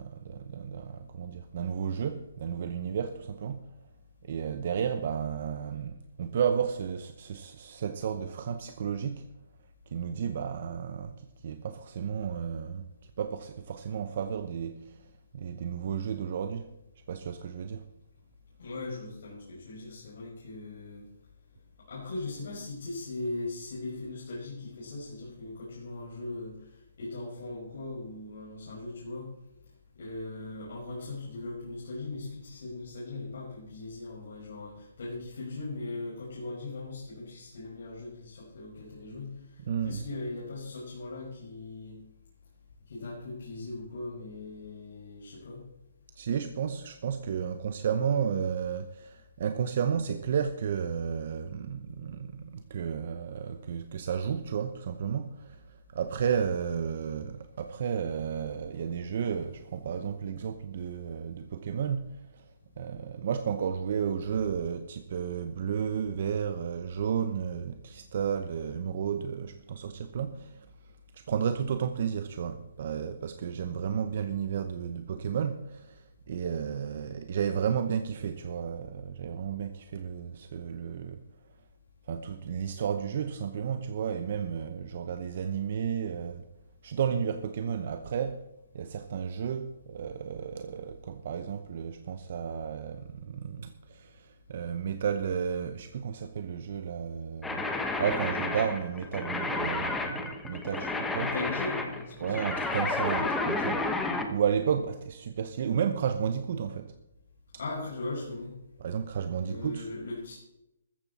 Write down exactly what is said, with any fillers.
comment dire, d'un nouveau jeu, d'un nouvel univers tout simplement. Et euh, derrière, bah, on peut avoir ce, ce, cette sorte de frein psychologique qui nous dit, bah, qui n'est pas forcément, euh, qui est pas forcément en faveur des, des, des nouveaux jeux d'aujourd'hui. Je sais pas si tu vois ce que je veux dire. Ouais, je vois totalement ce que tu veux dire. C'est vrai que. Après, je sais pas si tu sais, c'est si c'est l'effet nostalgique qui fait ça, c'est-à-dire que quand tu joues à un jeu étant enfant ou quoi, ou euh, c'est un jeu, tu vois, euh, en grandissant, tu développes une nostalgie, mais est-ce que tu sais, cette nostalgie, elle n'est pas un peu biaisée en vrai? Genre, t'avais kiffé le jeu, mais euh, quand tu grandis, vraiment, c'était comme si c'était le meilleur jeu de l'histoire auquel t'avais joué. Mm. Est-ce qu'il n'y a pas ce sentiment-là qui, qui est un peu biaisé ou quoi, mais je sais pas. Si, je pense, je pense que inconsciemment, euh, inconsciemment, c'est clair que, euh, que, euh, que, que ça joue, tu vois, tout simplement. Après, euh, après, euh, il y a des jeux, je prends par exemple l'exemple de, de Pokémon. Euh, moi, je peux encore jouer aux jeux euh, type euh, bleu, vert, euh, jaune, euh, cristal, euh, émeraude, euh, je peux t'en sortir plein. Je prendrais tout autant de plaisir, tu vois, par- parce que j'aime vraiment bien l'univers de, de Pokémon. Et, euh, et j'avais vraiment bien kiffé, tu vois. J'avais vraiment bien kiffé le, ce, le, enfin, toute l'histoire du jeu, tout simplement, tu vois. Et même, euh, je regarde les animés. euh, je suis dans l'univers Pokémon. Après, il y a certains jeux, euh, comme par exemple, je pense à euh, euh, Metal. euh, je sais plus comment il s'appelle le jeu là. euh, Ouais, enfin, un jeu d'armes, Metal. euh, Metal, je sais pas quoi. Ouais, un truc comme ça, un truc comme ça. Ou à l'époque, bah, c'était super stylé. Ou même Crash Bandicoot en fait. Ah, après, je vois, je connais. Par exemple, Crash Bandicoot, Le, le petit.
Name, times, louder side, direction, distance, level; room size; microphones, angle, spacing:
voice 1, 0.0-3.7 4.2-9.3 9.9-12.9 13.2-15.0 15.3-16.7 17.1-17.8 39.7-40.0 46.2-70.7 71.1-81.2 82.1-86.5 86.8-88.4 88.7-97.7 98.0-101.3 102.2-103.8 104.3-106.9 108.8-109.9, right 7 dB, 50° right, 0.8 m, -32 dB
voice 2, 18.6-21.0 21.9-26.7 27.0-29.3 30.0-39.3 39.8-42.0 42.9-45.6 101.2-102.4 107.6-108.5 109.4-110.3, left 2 dB, 70° left, 5.5 m, -39 dB
sound 1, 97.4-104.3, left 3 dB, 5° left, 1.1 m, -31 dB
14.5 x 14.0 x 4.2 m
hypercardioid pair, 165°, 0 cm